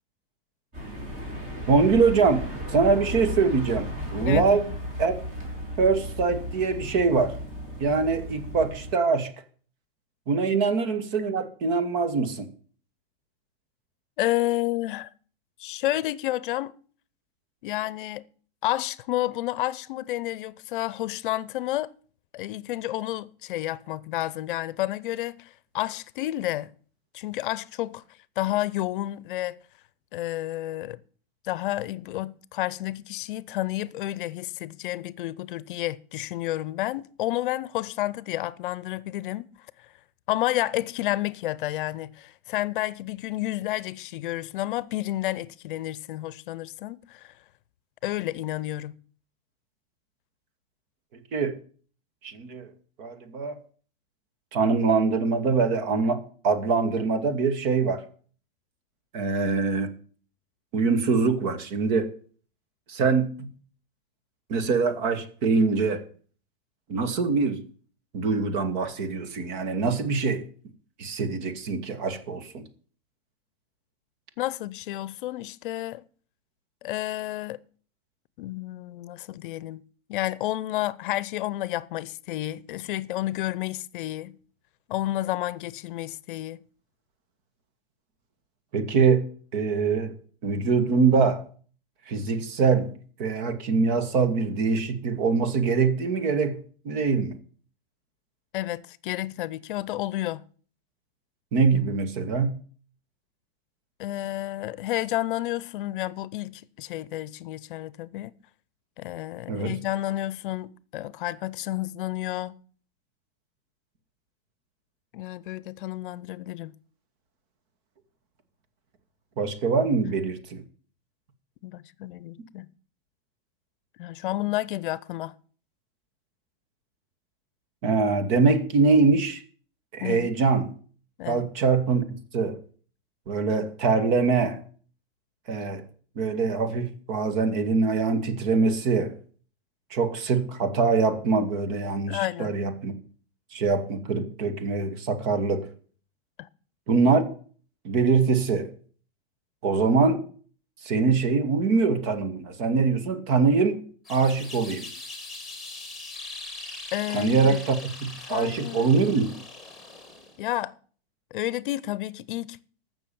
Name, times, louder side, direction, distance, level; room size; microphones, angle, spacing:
sound 1, 0.7-8.9, equal, 25° right, 4.4 m, -35 dB
voice 1, 1.7-4.7 5.0-5.1 5.8-7.3 7.8-9.3 10.3-12.5 51.3-51.6 52.2-52.7 53.0-53.6 54.5-58.0 59.1-59.9 60.7-62.1 62.9-63.5 64.5-66.0 66.9-67.6 68.1-70.4 71.0-72.7 88.7-89.3 89.5-90.1 90.4-91.4 92.1-92.9 93.2-96.6 96.8-97.3 101.5-102.6 109.5-109.7 119.4-120.6 127.8-129.4 129.9-130.7 131.3-132.0 132.3-132.6 133.3-134.6 135.5-135.8 136.2-139.1 139.9-142.9 143.5-145.7 146.9-147.3 147.8-148.7 149.6-150.2 150.8-153.8 154.1-154.9 157.1-159.3, right 4 dB, 45° right, 1.9 m, -23 dB
voice 2, 4.2-4.6 14.2-15.1 15.6-16.7 17.6-18.2 18.6-21.9 22.3-25.5 25.7-26.7 27.1-28.0 28.4-29.6 30.1-31.0 31.4-39.5 40.3-47.3 48.0-49.0 74.4-76.0 76.8-77.6 78.4-79.8 80.1-84.4 84.9-86.6 98.5-100.4 104.0-108.4 109.0-112.6 115.1-116.7 121.6-122.7 124.0-125.3 130.0-130.3 131.2-131.5 142.1-142.6 156.9-157.6 158.2-158.9 160.4-160.8 161.3-162.6, left 15 dB, 55° left, 0.7 m, -30 dB
sound 2, 154.0-160.4, left 3 dB, ahead, 3.0 m, -41 dB
15.0 x 6.2 x 6.9 m
supercardioid pair, 150°, 30 cm